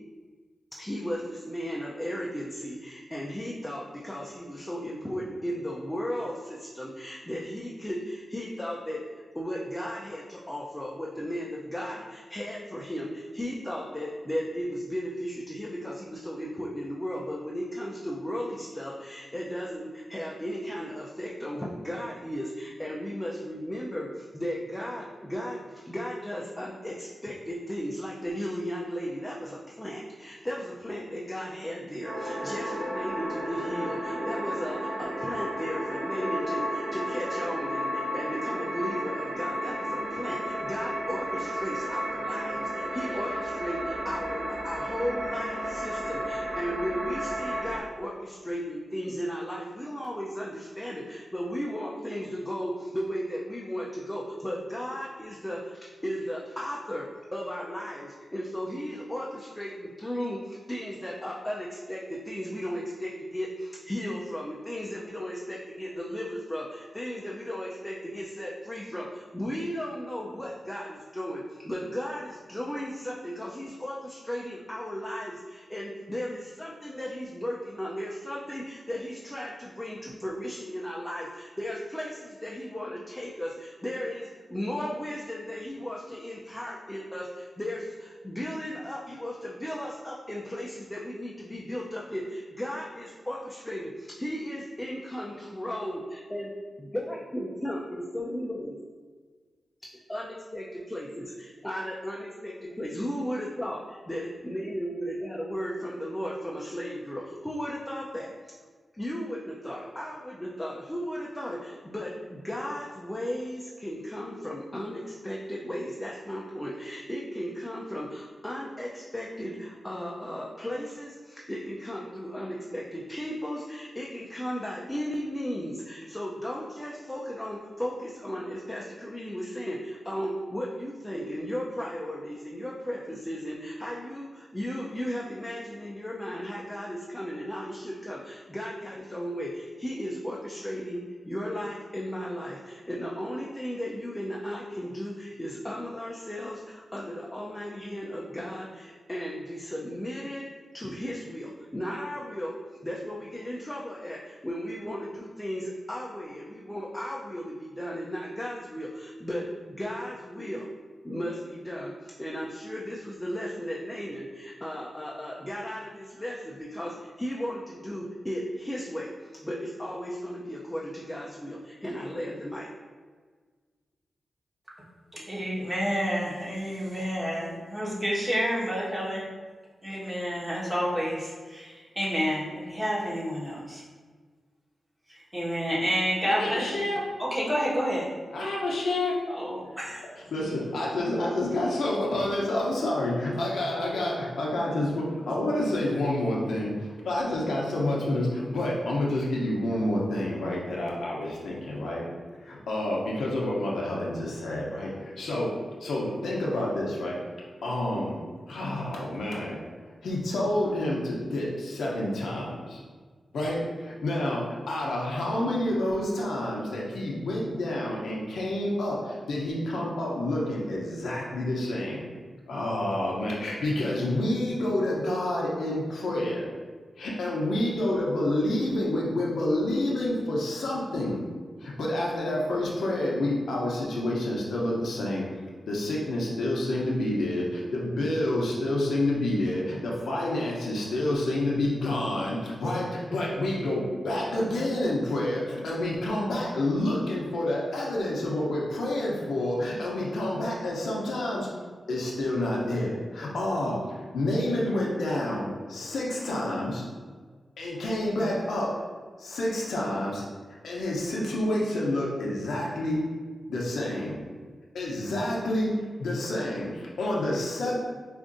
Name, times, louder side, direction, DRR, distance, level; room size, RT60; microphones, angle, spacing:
voice 1, 0.7-9.1 9.3-96.5 96.9-98.7 100.1-108.5 108.9-150.5 150.7-160.7 161.0-172.7, equal, 10° left, -3 dB, 0.5 m, -35 dB
sound 1, 32.0-47.8, equal, 40° right, 1.4 m, -33 dB
voice 2, 175.1-179.2 179.8-183.8 185.1-186.9 187.2-188.1 189.3-190.0, equal, 15° right, -7 dB, 1.3 m, -29 dB
voice 3, 186.2-187.1 188.3-189.2 190.2-202.1 202.4-205.5 205.8-207.2 207.6-208.2 208.5-209.6 210.0-212.8 213.3-222.1 222.5-226.5 227.0-231.2 231.6-235.3 235.7-251.5 251.9-256.8 257.6-258.8 259.2-260.2 260.6-263.0 263.5-264.2 264.7-267.8, left 1 dB, 90° left, -3 dB, 0.7 m, -28 dB
4.7 x 2.5 x 2.5 m, 1.5 s
cardioid pair, 70°, 0 cm